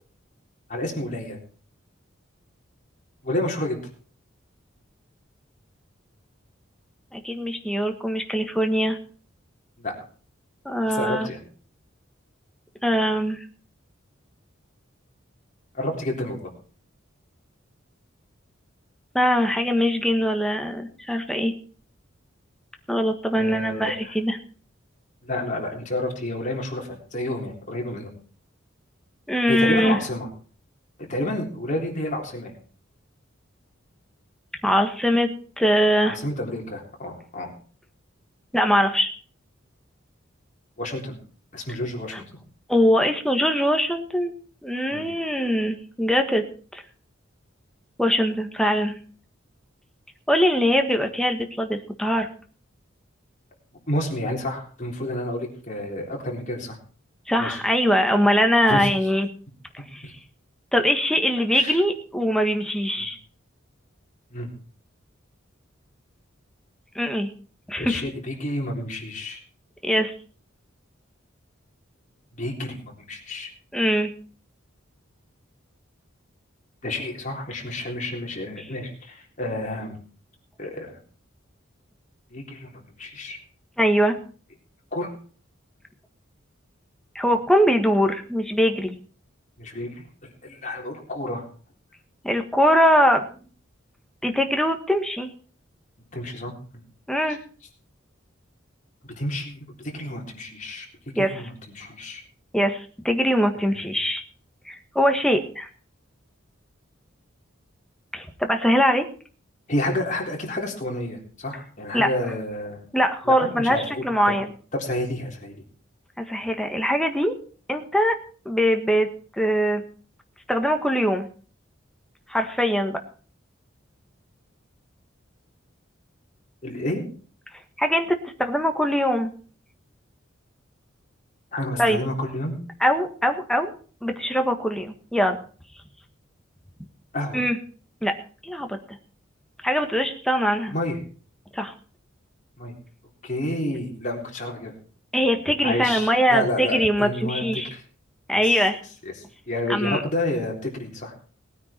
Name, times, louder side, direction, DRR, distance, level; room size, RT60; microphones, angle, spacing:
voice 1, 0.7-1.4 3.2-3.8 9.8-9.9 10.8-11.4 15.7-16.5 23.3-24.1 25.2-28.1 29.5-30.3 31.0-32.6 36.0-37.5 40.8-41.1 41.5-42.2 44.9-45.1 53.9-56.8 57.4-57.6 58.7-58.9 60.0-60.1 61.5-61.8 63.0-63.1 64.3-64.5 67.8-69.4 72.3-73.5 76.8-80.0 80.6-81.0 82.3-83.4 84.9-85.1 89.6-91.4 96.1-96.8 99.2-102.2 103.5-103.9 109.7-112.8 113.3-114.3 114.8-115.6 126.6-127.0 131.5-132.6 137.1-137.4 140.7-141.0 142.6-142.7 143.2-144.7 145.6-147.8 148.3-148.6 149.5-151.1, left 1 dB, 40° left, 0 dB, 3.7 m, -30 dB
voice 2, 7.1-9.0 10.6-11.3 12.8-13.4 19.1-21.5 22.9-24.4 29.3-30.0 34.6-35.3 35.6-36.2 38.5-39.1 42.1-42.2 42.7-44.3 44.6-46.4 46.7-46.8 48.0-48.9 50.3-52.3 57.3-59.3 59.9-60.0 60.7-63.2 66.9-67.3 67.7-68.0 69.8-70.1 73.7-74.1 83.8-84.2 87.1-89.0 92.2-93.2 94.2-95.3 97.1-97.4 101.2-101.4 102.5-104.2 104.7-105.7 108.1-109.0 111.9-112.1 112.9-114.5 116.2-117.3 117.7-118.2 118.4-119.1 119.4-119.8 120.5-121.3 122.3-123.0 127.8-129.3 131.8-132.0 132.8-133.7 134.0-135.4 137.3-137.6 138.0-138.1 138.4-138.8 139.6-140.7 141.5-141.7 145.1-147.7 148.3-148.8 149.7-150.0, equal, 5° left, 5 dB, 1.5 m, -22 dB
19.0 x 9.4 x 4.5 m, 0.41 s
head